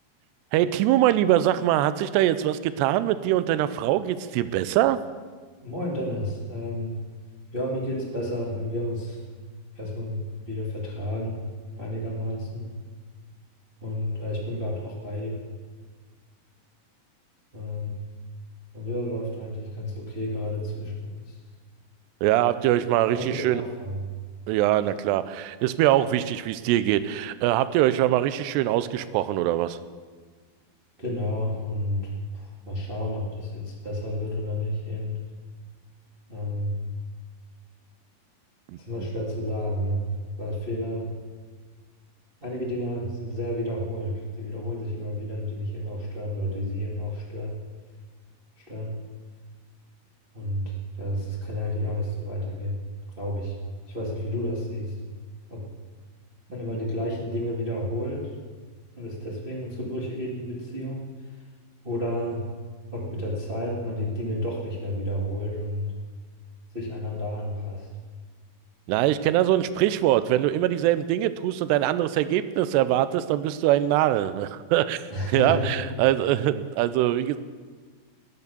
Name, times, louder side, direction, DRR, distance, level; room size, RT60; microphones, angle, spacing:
voice 1, 0.5-5.0 22.2-23.6 24.5-29.8 68.9-77.4, right 13 dB, 85° right, 13 dB, 2.4 m, -23 dB
voice 2, 5.6-7.0 7.5-9.2 9.7-11.4 11.8-12.7 13.8-15.4 17.5-18.0 18.7-21.3 23.2-24.0 31.0-35.2 36.3-36.7 38.8-40.0 40.4-41.1 42.4-47.5 48.7-49.0 50.3-52.8 53.1-53.5 53.8-54.9 55.5-55.6 56.5-58.2 59.0-61.0 61.8-62.4 62.9-65.9 66.7-67.9 75.1-75.9, left 1 dB, 55° right, -4 dB, 0.6 m, -31 dB
19.0 x 8.4 x 6.9 m, 1.5 s
omnidirectional pair, 5.4 m